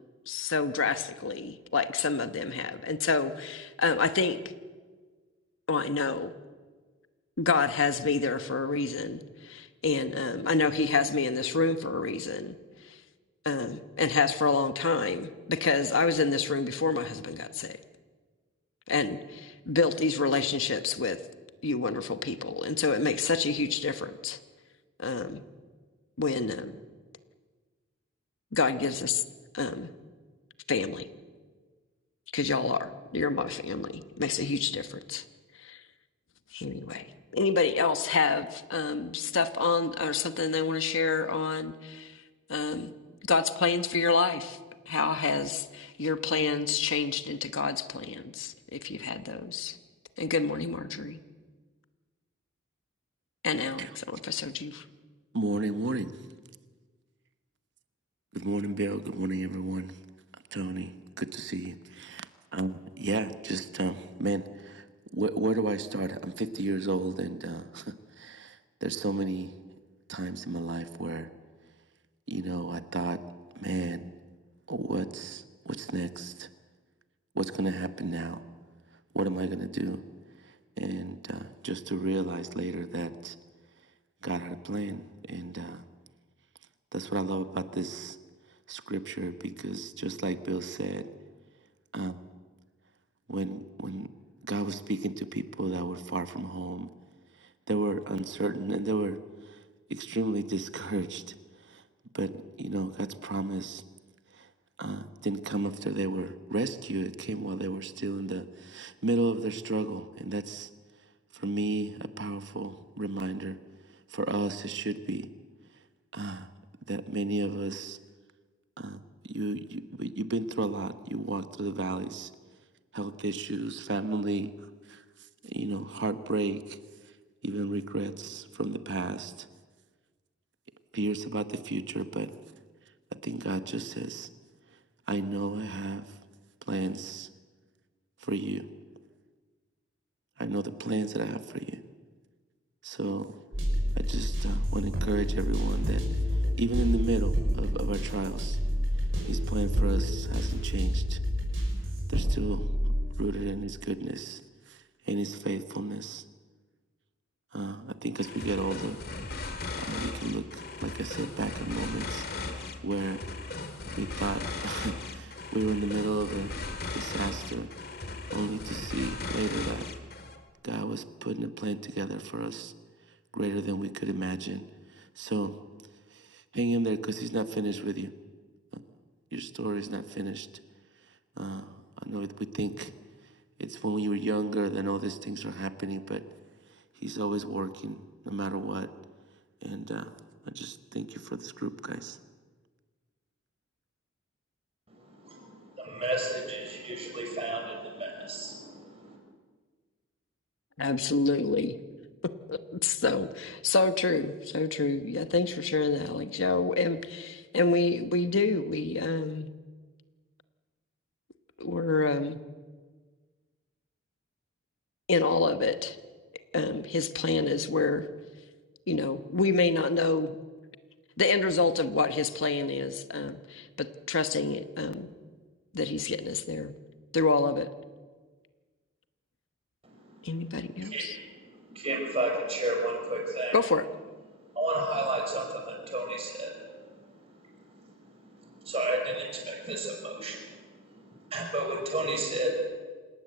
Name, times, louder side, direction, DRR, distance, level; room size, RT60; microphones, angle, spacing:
voice 1, 0.3-4.4 5.7-6.3 7.4-12.6 13.4-17.8 18.9-21.2 21.6-24.4 25.0-25.4 26.2-26.7 28.5-29.2 29.5-29.9 30.7-31.1 32.3-35.2 35.6-35.8 36.5-37.1 37.3-42.1 42.5-42.9 43.3-44.6 44.9-49.8 50.2-51.2 53.4-54.8 200.8-201.8 202.5-209.5 211.6-212.4 215.1-216.0 216.5-218.1 218.9-220.3 221.2-225.1 225.7-226.7 227.1-227.7 230.2-231.2 233.5-233.9, left 4 dB, 85° left, 12 dB, 1.1 m, -28 dB
voice 2, 55.3-56.1 58.3-60.0 60.5-64.8 65.1-69.6 70.1-71.3 72.3-73.2 73.5-74.0 74.7-76.5 77.3-78.4 79.1-80.0 80.8-83.3 84.2-85.8 86.9-88.2 88.7-91.1 91.9-92.2 93.3-94.1 94.4-96.9 97.7-99.2 99.9-101.3 101.7-101.8 102.1-102.3 102.6-103.8 104.4-104.5 104.8-110.7 111.3-113.6 114.1-115.3 116.1-116.5 116.9-118.0 118.8-119.0 119.3-122.3 122.9-124.5 124.9-125.0 125.4-126.8 127.4-129.5 130.9-132.3 133.2-134.3 135.1-136.1 136.7-137.3 138.2-138.7 140.4-141.8 142.8-143.3 144.0-146.0 146.6-148.6 149.2-151.2 152.1-152.7 153.2-154.4 154.7-154.8 155.1-156.2 157.5-159.0 159.8-163.2 164.0-166.5 166.9-167.7 168.3-169.8 170.6-172.7 173.3-174.6 175.0-175.6 176.3-178.1 178.7-178.8 179.3-180.5 181.4-182.9 183.6-186.2 187.0-188.9 189.6-190.1 190.4-192.2, right 2 dB, 60° right, 12 dB, 1.1 m, -33 dB
sound 1, 143.5-153.0, equal, 80° right, 7.0 m, -28 dB
sound 2, 158.2-170.4, left 3 dB, 50° left, 2.1 m, -37 dB
voice 3, 194.9-199.2 230.2-230.3 230.8-231.1 231.5-233.5 234.5-236.9 237.3-237.4 237.8-240.6 240.9-242.6, right 1 dB, 30° right, 1 dB, 5.1 m, -32 dB
27.5 x 17.5 x 8.0 m, 1.4 s
head